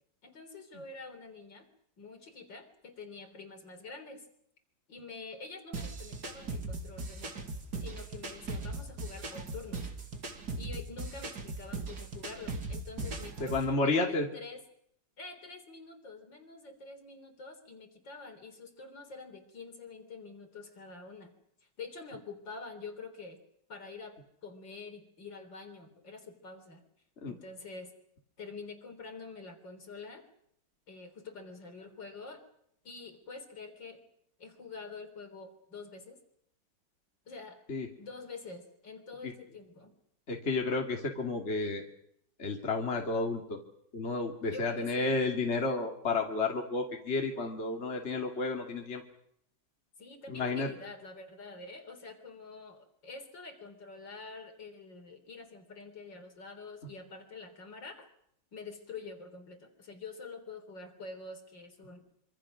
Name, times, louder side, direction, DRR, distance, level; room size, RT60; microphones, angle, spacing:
voice 1, 0.2-1.7 2.0-4.2 4.9-7.5 7.8-9.9 10.6-14.6 15.2-21.3 21.8-23.4 23.7-26.8 27.2-27.9 28.4-30.2 30.9-32.4 32.8-34.0 34.4-36.2 37.3-37.6 38.0-39.9 44.5-45.1 50.0-58.1 58.5-62.0, left 4 dB, 60° left, 5 dB, 4.4 m, -47 dB
sound 1, 5.7-13.7, right 3 dB, 50° right, 3.0 m, -39 dB
voice 2, 13.4-14.3 27.2-27.3 37.7-37.9 39.2-39.3 40.3-41.8 42.4-43.6 43.9-49.0 50.3-50.7, left 3 dB, 30° left, 1 dB, 2.7 m, -31 dB
26.0 x 25.0 x 6.4 m, 0.71 s
omnidirectional pair, 2.3 m